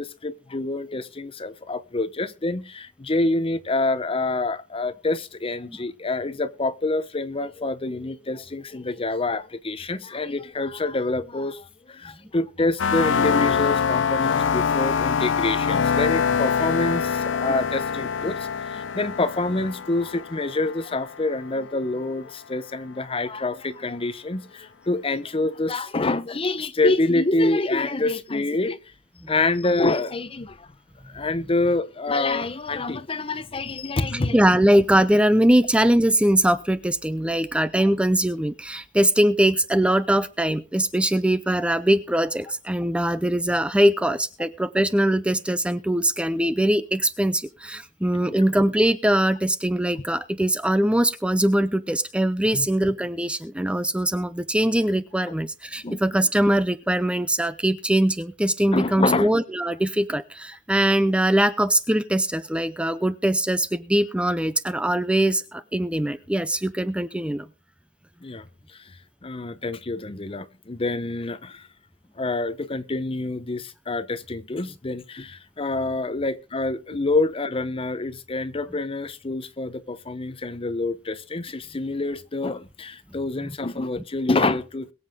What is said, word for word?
script-driven testing of approaches. Then JUnit or uh, uh, TestNG uh, is a popular framework for the unit testings in the Java applications, and it helps our developers to test the individual components before integrations. Then it performance uh, testing tools. Then performance tools, it measures the software under the load, stress, and the high traffic conditions to ensure the st- stability and the speed and uh, and the uh, anti. Yeah, like uh, there are many challenges in software testing, like uh, time consuming. Testing takes a lot of time, especially for uh, big projects, and uh, there is a high cost. Like professional testers and tools can be very expensive. Mm, in complete uh, testing, like uh, it is almost possible to test every single condition, and also some of the changing requirements. If a customer requirements uh, keep changing, testing becomes more uh, difficult. And uh, lack of skilled testers, like uh, good testers with deep knowledge are always uh, in demand. Yes, you can continue now. Yeah. Uh, thank you, Tanzila. Then, uh, to continue these uh, testing tools, then uh, like uh, load a runner, it's entrepreneurs tools for the performance and the load testings. It simulates the thousands of a virtual user to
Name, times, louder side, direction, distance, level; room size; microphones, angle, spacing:
voice 1, 0.0-28.8 29.3-30.7 31.1-34.4 48.3-48.4 52.5-52.7 55.8-56.0 58.7-59.3 68.2-68.5 68.7-68.9 69.2-71.7 72.2-84.9, left 2 dB, 30° left, 0.8 m, -26 dB
sound 1, 12.8-21.4, left 6 dB, 90° left, 0.6 m, -24 dB
voice 2, 34.3-67.5, right 1 dB, 5° right, 0.5 m, -22 dB
22.5 x 7.6 x 3.6 m
head